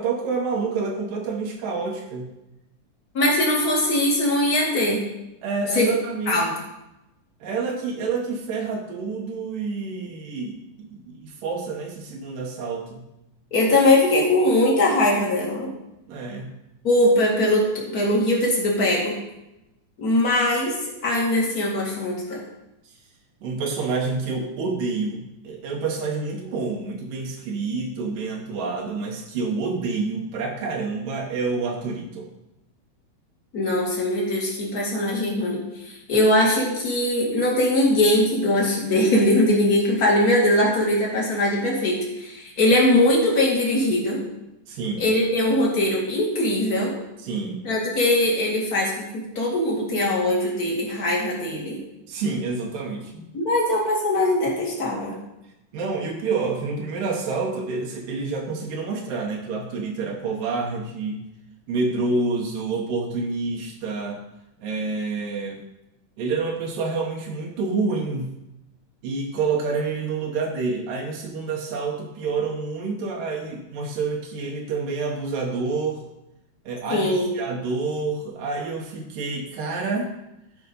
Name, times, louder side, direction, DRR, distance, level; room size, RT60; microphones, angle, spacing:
voice 1, 0.0-2.3 5.4-6.5 7.4-10.6 10.9-13.0 16.1-16.6 23.4-32.3 44.7-45.0 47.2-47.7 52.1-53.3 55.7-61.2 61.7-64.2 64.6-65.6 66.2-68.3 69.0-76.0 76.7-80.1, right 4 dB, 80° right, 0 dB, 2.7 m, -28 dB
voice 2, 3.1-5.0 5.7-5.9 6.3-6.5 13.5-15.7 16.8-19.2 20.0-20.8 21.0-22.4 33.5-44.2 45.0-46.9 47.6-51.8 53.3-55.2 76.9-77.4, left 1 dB, 30° left, -3 dB, 2.2 m, -21 dB
13.0 x 4.8 x 5.4 m, 0.92 s
omnidirectional pair, 3.8 m